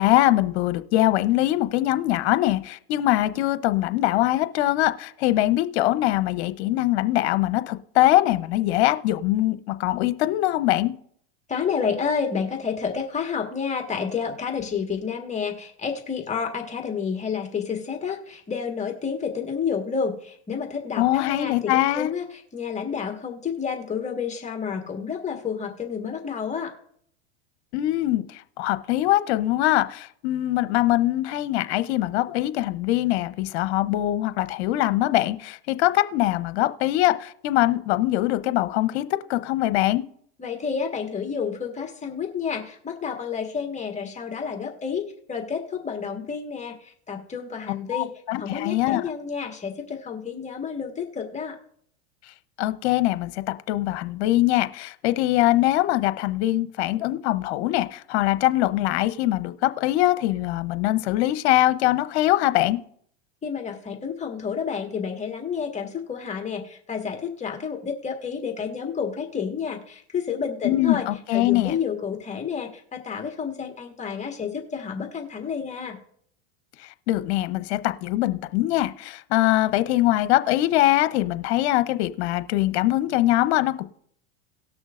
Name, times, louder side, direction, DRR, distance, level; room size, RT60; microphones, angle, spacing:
voice 1, 0.0-10.9 21.0-22.1 27.7-39.0 39.3-40.0 47.9-49.0 52.6-62.8 70.6-71.7 77.1-83.8, left 15 dB, 65° left, 11 dB, 0.9 m, -22 dB
voice 2, 11.5-26.7 40.4-48.1 48.4-51.6 63.4-71.1 71.3-76.0, left 6 dB, 20° left, 3 dB, 1.6 m, -30 dB
18.5 x 6.2 x 2.5 m, 0.64 s
hypercardioid pair, 105°, 34 cm